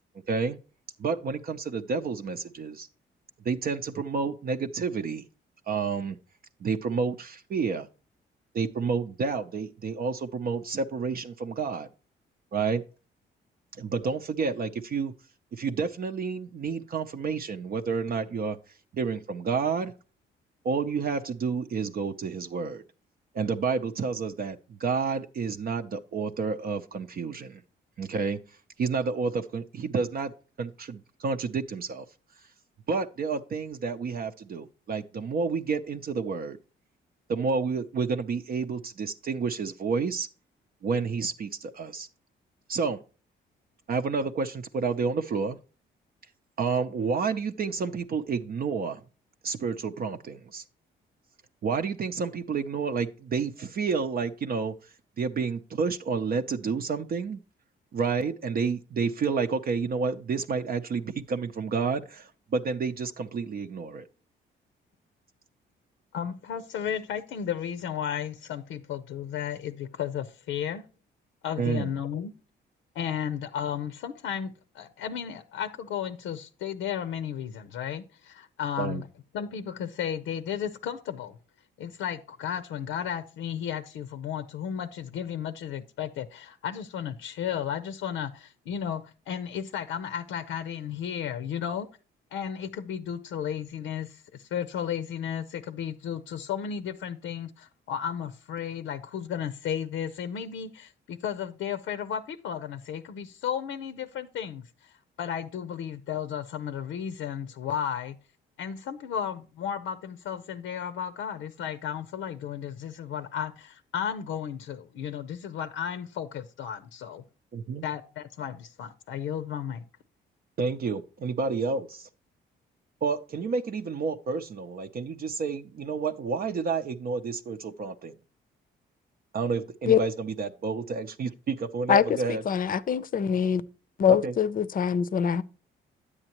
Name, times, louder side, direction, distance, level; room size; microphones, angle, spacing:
voice 1, 0.3-0.6 1.0-2.9 3.4-5.2 5.7-6.2 6.6-7.9 8.5-11.9 12.5-12.8 13.8-15.1 15.5-18.6 18.9-19.9 20.6-22.8 23.3-27.6 28.0-28.4 28.8-30.3 30.6-32.1 32.9-36.6 37.3-40.3 40.8-42.1 42.7-43.0 43.9-45.6 46.6-49.0 49.4-50.6 51.6-54.7 55.2-57.4 57.9-64.1 71.6-71.9 78.8-79.0 117.5-117.8 120.6-122.1 123.0-128.1 129.3-132.4 134.1-134.3, right 5 dB, 50° right, 0.6 m, -30 dB
voice 2, 66.1-70.8 71.4-72.3 72.9-79.1 79.3-81.4 81.8-91.9 92.3-108.2 108.6-117.2 117.8-119.8, left 8 dB, 85° left, 0.7 m, -34 dB
voice 3, 132.5-133.6 134.0-135.4, left 8 dB, 45° left, 0.6 m, -23 dB
9.7 x 7.9 x 2.9 m
cardioid pair, 90°, 20 cm